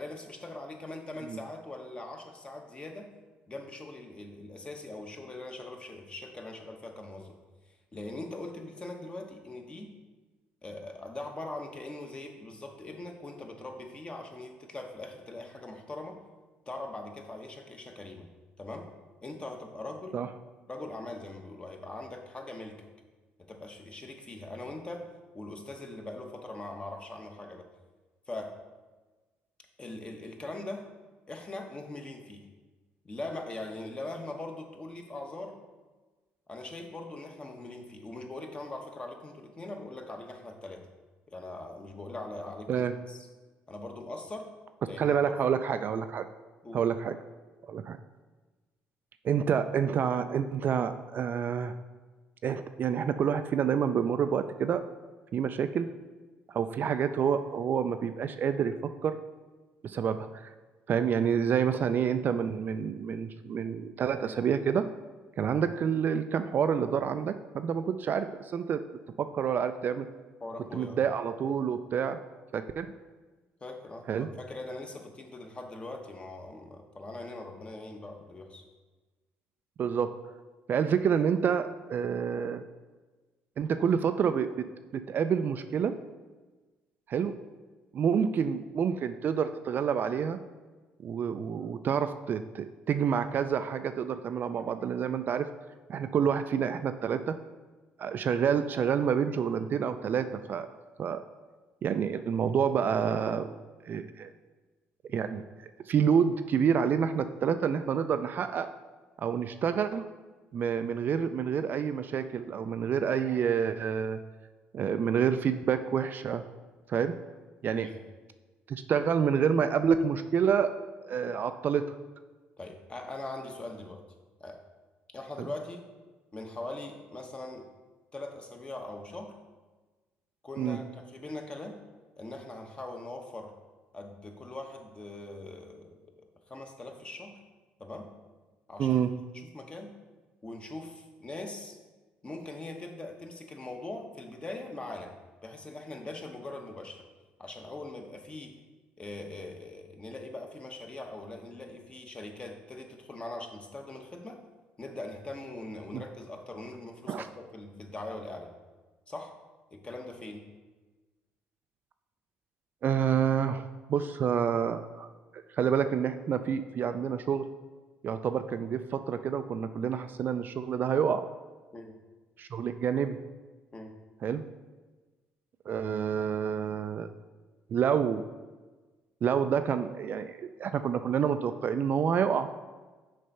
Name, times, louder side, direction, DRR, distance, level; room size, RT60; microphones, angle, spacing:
voice 1, 0.0-3.1 3.5-7.3 7.9-9.9 10.6-16.2 16.7-18.3 18.6-18.9 19.2-20.2 20.7-22.9 23.4-25.1 25.3-27.7 28.3-28.6 29.8-30.9 31.3-32.4 33.0-35.5 36.5-40.9 41.3-43.3 43.7-44.5 44.8-45.5 46.6-46.8 70.4-71.0 73.6-78.6 117.8-118.0 122.6-124.0 124.4-124.6 125.1-125.8 126.3-127.7 128.1-129.4 130.4-131.8 132.2-133.5 133.9-137.4 137.8-138.1 138.7-139.0 139.3-139.9 140.4-141.8 142.2-145.1 145.4-147.1 147.4-148.5 149.0-154.4 154.8-158.5 159.1-159.3 159.7-160.4 171.7-172.0 173.7-174.0, left 2 dB, 25° left, 3 dB, 1.0 m, -41 dB
voice 2, 45.0-46.3 46.7-47.2 47.7-48.0 49.2-51.7 52.4-54.8 55.3-55.9 56.5-58.8 59.0-59.2 59.8-60.5 60.9-64.9 65.4-68.8 69.2-70.1 70.7-72.2 72.5-72.9 74.1-74.3 79.8-80.1 80.7-82.6 83.6-84.6 84.9-85.9 87.1-87.3 87.9-90.4 91.0-95.5 95.9-97.4 98.0-100.7 101.0-101.2 101.8-103.5 103.9-104.3 105.1-108.7 109.2-110.1 110.5-114.2 114.7-116.4 116.9-117.1 117.6-117.9 118.7-120.7 121.0-121.8 125.4-125.5 130.6-130.8 138.8-139.1 155.9-156.0 157.1-157.2 162.8-165.1 165.5-167.5 168.0-171.3 172.4-173.2 174.2-174.4 175.7-177.1 177.7-178.2 179.2-182.5, right 7 dB, 50° right, 9 dB, 0.3 m, -28 dB
6.5 x 3.3 x 5.5 m, 1.3 s
supercardioid pair, 80°, 4 cm